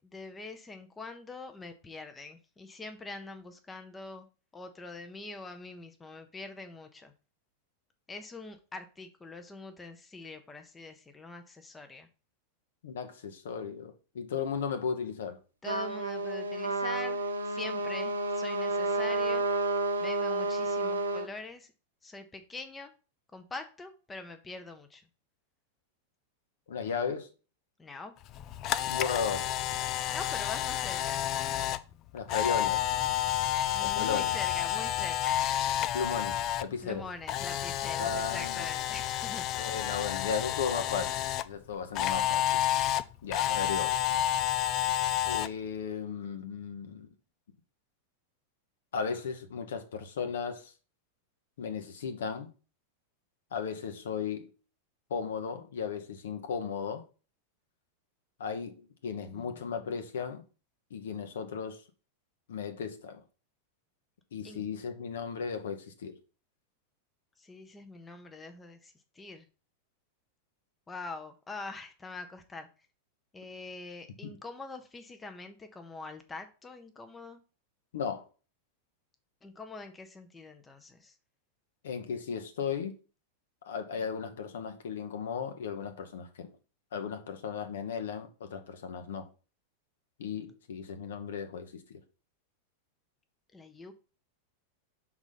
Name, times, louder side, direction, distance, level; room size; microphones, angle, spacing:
voice 1, 0.0-4.3 4.5-7.1 8.1-12.1 15.6-19.5 20.0-21.7 22.0-22.9 23.3-25.0 27.8-28.1 30.1-31.2 33.7-35.4 36.8-39.5 59.1-59.7 64.4-64.6 67.4-69.5 70.9-72.7 73.3-77.4 79.4-81.1 93.5-93.9, left 3 dB, 15° left, 0.9 m, -44 dB
voice 2, 12.8-15.4 26.7-27.3 28.9-29.5 32.1-32.8 33.8-34.3 35.9-37.1 38.0-38.7 39.5-44.0 45.3-47.1 48.9-50.7 51.6-52.5 53.5-54.5 55.1-57.0 58.4-60.4 60.9-61.8 62.5-63.2 64.3-66.2 74.2-74.3 77.9-78.2 81.8-82.9 83.6-86.5 86.9-89.3 90.2-92.0, left 6 dB, 60° left, 1.0 m, -35 dB
Trumpet, 15.6-21.3, right 2 dB, 80° right, 1.0 m, -30 dB
Camera, 28.3-36.6 36.9-41.4 42.0-45.5, left 12 dB, 35° left, 0.4 m, -30 dB
6.0 x 4.0 x 5.7 m
figure-of-eight pair, 90°, 0 cm